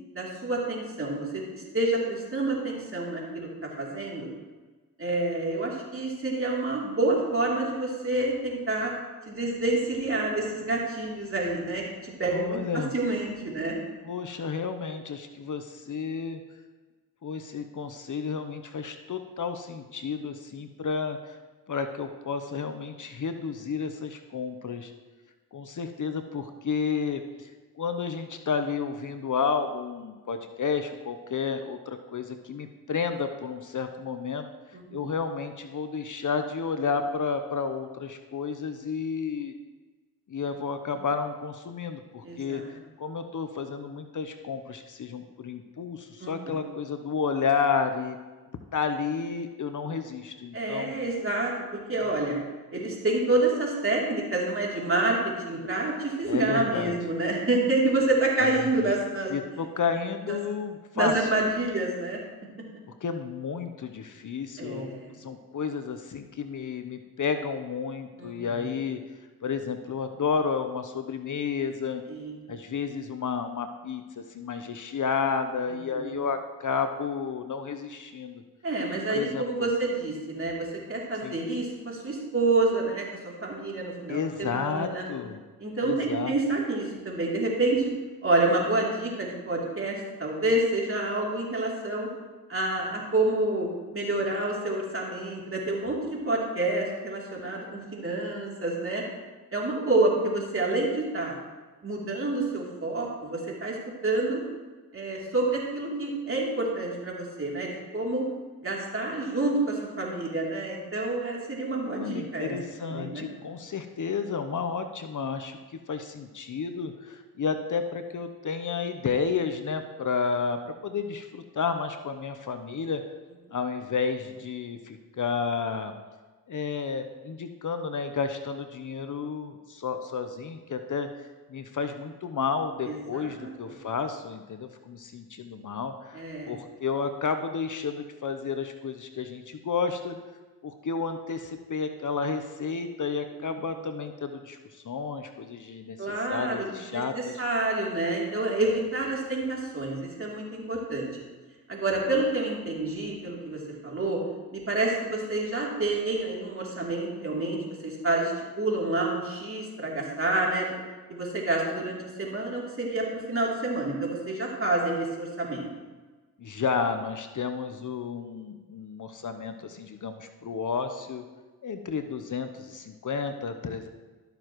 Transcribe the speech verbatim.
da sua atenção, você esteja prestando atenção naquilo que está fazendo, eh, eu acho que seria uma boa forma de você tentar se desvencilhar desses gatilhos aí, né, que te pegam muito Olha, facilmente, né. poxa, realmente, acho que você pô, esse conselho realmente faz total sentido, assim, para para que eu possa realmente reduzir essas compras. Com certeza, porque quando a gente está ali ouvindo algo, um podcast ou qualquer outra coisa que me prenda por um certo momento, eu Uhum. realmente vou deixar de olhar para para outras coisas e e eu vou acabar não consumindo, porque Exato. como eu estou fazendo muitas compras que sejam por impulso, só aquela Uhum. coisa do olhar e tá ali, eu não resisto. Então É, exato, porque olha, então eles têm todas essas técnicas, não é, de marketing para te é fisgar mesmo, verdade, né. E você está é caindo verdade. nas E nas tô nas caindo nas fácil. armadilhas, né. Porque é muito difícil, É. são coisas assim que me me pegam muito, e Uhum. aí, por exemplo, eu adoro uma sobremesa, Sim. às vezes uma uma pizza, assim, mais recheada, e aí eu Uhum. acabo não resistindo. É, mas Por aí como exemplo você disse, né, você quer fazer sim, isso com a sua esposa, né, com a sua família no final de semana, exato, então tem que exato. pensar nisso também. De repente, olha, uma boa dica de podcast talvez seja algo em relação a a como melhorar o seu orçamento, né, tem um monte de podcast relacionado com finanças, né. É uma boa, porque você além de estar mudando o seu foco, você está escutando, eh, sobre aquilo que é importante para você, né, de como gastar junto com a sua família, né, então, eh, seria uma boa Olha, dica essa também, né. interessante, com certeza, uma ótima, acho que faz sentido e até para que eu tenha ideias, né, para para poder desfrutar mais com a minha família, ao Uhum. invés de ficar, eh, indicando, né, e gastando dinheiro so sozinho, que até me faz muito mal depois do que eu Exato. faço, entendeu? Fico me sentindo mal, É. porque eu acabo deixando de fazer as coisas que a gente gosta porque eu antecipei aquela receita e acaba também tendo discussões, coisas desnecessárias Claro, e chatas. desnecessário, né. Então, evitar as tentações, isso é muito importante. Agora, pelo que eu entendi, pelo que você falou, me parece que vocês já têm aí um orçamento realmente, vocês fazem estipulam lá um X para gastar, né, e você gasta durante a semana o que seria para o final de semana, então vocês já fazem esse orçamento. Já nós temos um um orçamento, assim, digamos, para o ócio, entre duzentos e cinquenta, trezentos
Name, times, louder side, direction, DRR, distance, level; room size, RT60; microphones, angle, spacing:
voice 1, 0.1-4.3 5.0-8.9 9.3-13.8 34.7-35.1 42.2-42.7 46.2-46.6 50.5-52.4 52.7-55.2 55.4-59.4 60.2-60.4 60.9-62.2 64.6-65.1 68.2-68.7 72.1-72.4 75.9-76.2 78.6-83.1 83.4-85.0 85.6-87.9 88.2-92.1 92.5-99.0 99.5-101.3 101.8-103.8 104.0-104.4 104.9-108.3 108.6-113.3 132.8-133.8 136.1-136.6 143.4-143.6 146.0-146.7 146.9-151.2 151.7-154.2 154.5-160.8 161.1-165.7, right 2 dB, 35° right, -3 dB, 3.1 m, -28 dB
voice 2, 12.3-12.9 14.0-16.4 17.2-21.4 21.7-24.9 25.5-34.5 34.9-39.5 40.3-48.2 48.7-50.9 56.3-56.9 58.4-58.9 59.3-61.1 63.0-64.9 65.2-69.0 69.4-72.0 72.5-78.4 79.1-79.7 81.2-81.4 84.1-85.4 85.8-86.3 111.9-123.0 123.5-125.9 126.5-131.1 131.5-140.2 140.6-144.6 144.8-147.4 166.4-171.2 171.6-173.9, left 5 dB, 50° left, 8 dB, 0.8 m, -31 dB
13.0 x 6.9 x 3.1 m, 1.3 s
supercardioid pair, 40°, 38 cm